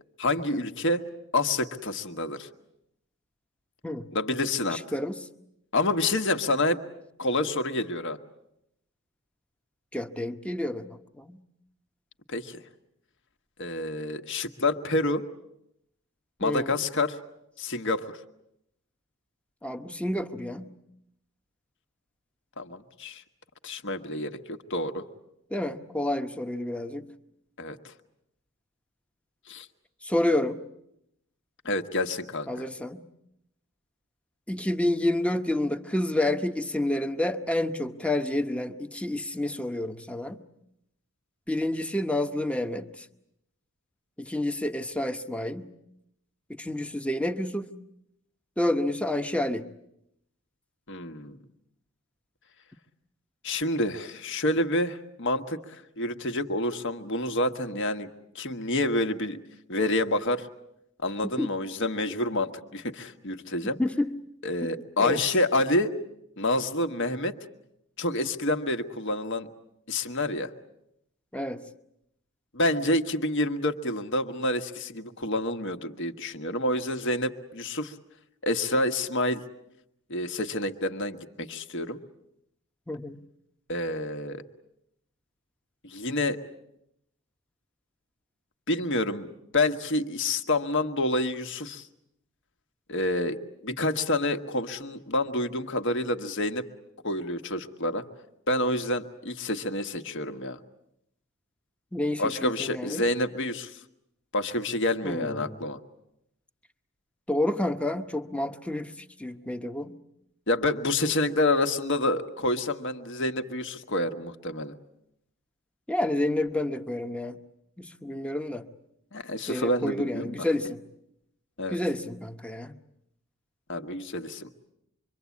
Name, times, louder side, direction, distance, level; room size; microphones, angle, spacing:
voice 1, 0.2-1.0 1.3-2.5 4.1-4.8 5.7-6.8 7.2-8.2 12.3-12.6 13.6-15.2 16.4-17.2 17.6-18.1 22.6-23.2 23.6-25.0 27.6-27.8 29.5-29.7 31.6-32.7 50.9-51.4 53.4-58.1 58.3-59.4 59.7-60.5 61.0-63.8 64.4-66.0 66.4-67.4 68.0-69.5 69.9-70.5 72.5-77.9 78.4-79.4 80.1-82.0 83.7-84.4 85.8-86.4 88.7-89.3 89.5-91.9 92.9-96.7 97.0-98.0 98.5-100.6 102.2-103.8 104.3-105.8 110.5-114.7 119.1-120.5 121.6-121.8 123.7-124.5, left 2 dB, 55° left, 1.4 m, -28 dB
voice 2, 4.7-5.2 9.9-11.4 16.4-16.7 19.6-20.7 25.5-27.1 30.0-30.6 32.5-33.0 34.5-40.4 41.5-43.1 44.2-45.7 46.5-47.7 48.6-49.7 61.4-61.5 63.6-64.1 65.0-65.2 71.3-71.6 82.9-83.2 101.9-103.1 105.0-105.6 107.3-108.9 109.2-109.9 115.9-117.4 117.8-118.7 119.5-120.8 121.7-122.8, left 1 dB, 5° left, 0.9 m, -29 dB
26.0 x 24.0 x 8.4 m
head